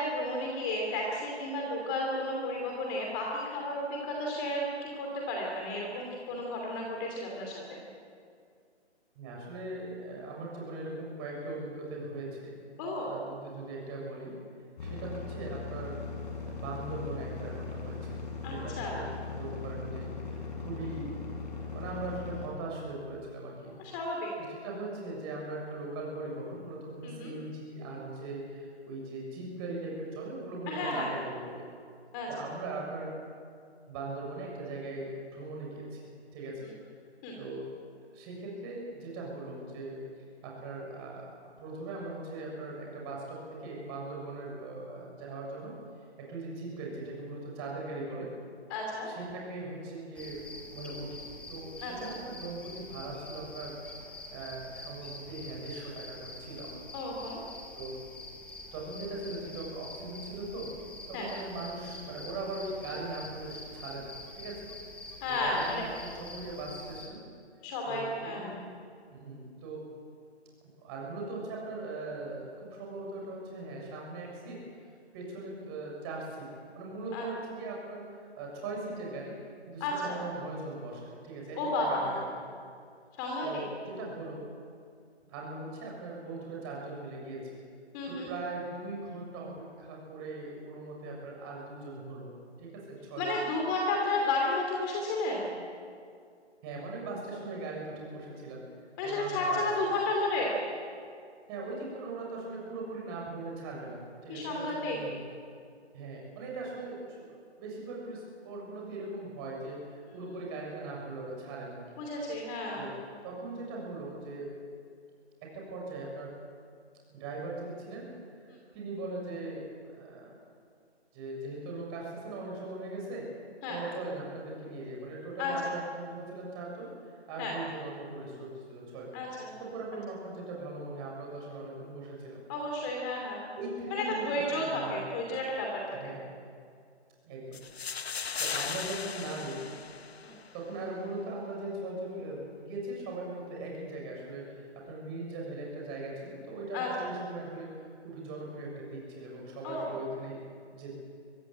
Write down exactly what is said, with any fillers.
ভ্রমণে গিয়ে ট্যাক্সি কিংবা লোকাল কোনো পরিবহনে বাকি খাবার অভিজ্ঞতা শেয়ার কি করতে পারেন? মানে এরকম কি কোনো ঘটনা ঘটেছিল আপনার সাথে? হ্যাঁ, আসলে অ্যা আমার জীবনে এরকম কয়েকটা অভিজ্ঞতাই হয়েছে। তার ও! মধ্যে যদি একটা বলি, সেটা হচ্ছে আপনার বান্দরবনে একটা ঘটনা হয়েছে। যেটা আচ্ছা। আসলে বলতে পারেন যে খুবই মানে আমরা আসলে হতাশ হয়ে পড়েছিলাম আরকি। স্বাভাবিক। সেটা হচ্ছে যে আমরা একটা লোকাল পরিবহন মূলত হচ্ছে হু, হু। সিএনজি আর হচ্ছে ওই যে জিপ গাড়ি টাইপের চলে ওগুলো মূলত হ্যাঁ, হ্যাঁ। জ্বালানি বলে। তো আচ্ছা। আমরা আপনার বান্দরবনে একটা জায়গায় ভ্রমণে গিয়েছি। ঠিক আছে? হুম, হুম, তো সেক্ষেত্রে যেটা হলো যে আপনার আ প্রথম এ আমরা হচ্ছে আপনার একটা বাস স্টপ থেকে বান্দরবনের আ যাওয়ার জন্য একটা ওই যে জিপ গাড়ি যেটাকে মূলত চাঁদের গাড়ি বলে, আচ্ছা, সেটাকে হচ্ছে গিয়ে মানে উঠি। তো আচ্ছা। সেখানে আপনার জনপ্রতি ভাড়া ছিল আপনার অ্যা সম্ভবত ৳দেড়শো টাকা করে ছিল আমাদের। ওহো! তো তখন যেটা ছিল যে যখন অফ সিজন ছিল তো, তখন হ্যাঁ, আসলে মানুষ মানে ওরা আবার ওই গাড়ি না থাকলে ছাড়ে না। ঠিক আছে? তো হ্যাঁ, একদম মানে আপনার চৌমুহনী বাস স্টেশন। তো সবাই হ্যাঁ, ওখানে হুম, তো আর মূলত হচ্ছে আপনার আ খুব সম্ভবত ওটা হচ্ছে হ্যাঁ, সামনে এক সিট, পেছনে আ চার সিট। মানে মূলত আ হচ্ছে গিয়ে আপনার আ ছয় সিটের গাড়ি। কিন্তু আচ্ছা। সেখানে আমরা নয় জন বসা। ঠিক আছে? ও এতটা বাবা! গাড়ি আরকি। তো সাংঘাতিক। যেটা হলো আমরা হচ্ছে আপনার বন্ধুরা চার জন মিলে গিয়েছি। হুম, তো হুম। প্রায় দুই ঘন্টা অপেক্ষা করে কোনমতে আপনার আর দুই জন হলো। ঠিক আছে? ছয় মানে জন। দুই ঘন্টা আপনারা গাড়ির মধ্যে বসেছিলেন? হ্যাঁ, মানে বাস স্টেশনে গাড়িতে উঠে বসেছিলাম। মানে সেটা আমার ছাড়ছে না দুই ঘন্টা ধরে? হ্যাঁ, ওই যে ওরা তো আসলে পুরোপুরি না বললে ছাড়বে না। ঠিক কি আছে? এটা হচ্ছে সাংঘাতিক! নিয়ম। হ্যাঁ, মানে এটা আসলে স বেশিরভাগ টুরিস্ট স্পট গুলোতে এরকম হয় যে পুরোপুরি গাড়িতে না বললে ওরা ছাড়ে না। বুঝেছি, হ্যাঁ। তো তখন যেটা হলো যে একটা পর্যায়ে আপনার ড্রাইভার যিনি ছিলেন হুম, তিনি বলে যে আ যে যেহেতু লোক আসতেছে না অনেক সময় হয়ে গেছে, হ্যাঁ, তাহলে চলেন আপনাদেরকে নিয়ে যাই। মানে টোটালি আচ্ছা, আমরা একসাথে ছিলাম চার জন আর হ্যাঁ, দুই জন অন্য টুরিস্ট ছিল ছয় জন। আচ্ছা, তো পরে বললাম আচ্ছা। আমার যেটা ভালো মনে হয় আমরাও তো আসলে অনেকক্ষণ বসেছিলাম। অবশ্যই, হ্যাঁ, হ্যাঁ। মানে এইখানেই একটা মূলত ধৈর্যও ঘটনাটা থাকে, ঘটে। ধৈর্যের একটা ব্যাপার থাকে। হ্যাঁ, একদম। তো আমরা যখন নামি হুম, তখন আর মূলত আমরা যে ছয় জন আ গিয়েছি সবাই মূলত একই জায়গায় আসলে আপনার মির্জা ফেলে একটা জায়গা ছিল। তো ওইটা আসলে আচ্ছা। ওই সময় আসলে খুবই জনপ্রিয় একটা দিক ছিল এবং সবাই আসলে ও! ওইখানে যেত।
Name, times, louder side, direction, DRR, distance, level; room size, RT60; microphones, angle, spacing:
voice 1, 0.0-7.8 12.8-13.2 18.4-19.0 23.8-24.4 27.0-27.3 30.7-31.1 32.1-32.3 36.6-36.7 37.2-37.4 48.7-49.1 51.8-52.1 56.9-57.4 61.1-61.3 65.2-65.9 67.6-68.6 77.1-77.3 79.8-80.2 81.6-82.2 83.2-83.6 87.9-88.3 93.2-95.5 99.0-100.6 104.3-105.0 112.0-112.9 118.5-118.6 123.6-123.8 125.4-125.7 127.4-127.5 129.1-129.5 132.5-133.4 133.9-136.1 140.2-140.3 146.7-147.1 149.6-149.9, left 2 dB, 20° left, 0 dB, 2.8 m, -32 dB
voice 2, 9.2-12.6 13.1-14.4 14.8-16.0 16.4-20.1 20.6-21.2 21.6-23.7 24.6-31.6 32.3-33.1 33.9-36.0 36.3-36.6 37.4-37.7 38.1-40.0 40.4-45.8 46.2-48.3 49.1-50.4 50.7-53.7 54.3-56.8 57.8-58.0 58.7-60.7 61.1-64.6 65.3-67.2 67.9-68.6 69.1-69.8 70.8-74.6 75.1-78.1 78.4-79.4 79.7-82.4 83.4-84.5 85.3-87.5 88.1-92.3 92.6-93.3 96.6-98.6 99.0-99.9 101.5-105.2 105.9-109.8 110.1-111.8 112.7-112.9 113.2-114.5 115.4-116.3 117.1-118.1 118.4-120.3 121.1-123.3 123.7-126.9 127.3-129.2 129.6-132.4 133.6-135.0 135.9-136.2 137.2-137.6 138.4-139.7 140.5-147.7 148.0-150.4 150.7-151.0, right 2 dB, 20° right, -2 dB, 6.9 m, -40 dB
sound 1, 14.8-22.5, left 4 dB, 35° left, 6.1 m, -39 dB
sound 2, 50.2-67.1, left 2 dB, 5° left, 1.4 m, -46 dB
sound 3, 137.5-140.6, left 6 dB, 65° left, 1.1 m, -37 dB
24.5 x 20.0 x 8.6 m, 2.2 s
figure-of-eight pair, 155°, 34 cm